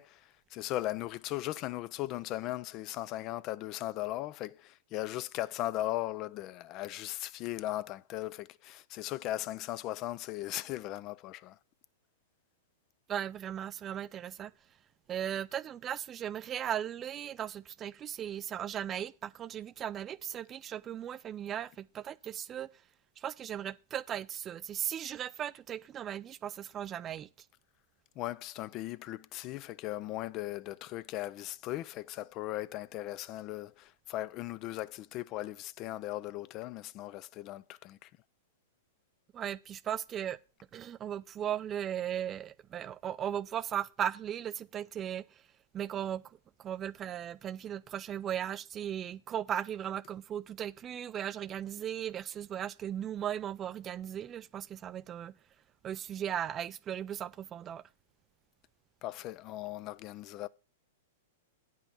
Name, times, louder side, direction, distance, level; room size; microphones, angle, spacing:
voice 1, 0.0-11.6 28.2-38.1 59.0-60.5, left 15 dB, 40° left, 0.4 m, -38 dB
voice 2, 13.1-14.5 15.1-22.7 23.2-27.3 39.3-40.4 40.7-45.4 45.7-55.3 55.8-57.8, right 10 dB, 25° right, 0.4 m, -37 dB
9.0 x 5.5 x 6.1 m
hypercardioid pair, 110°, 0 cm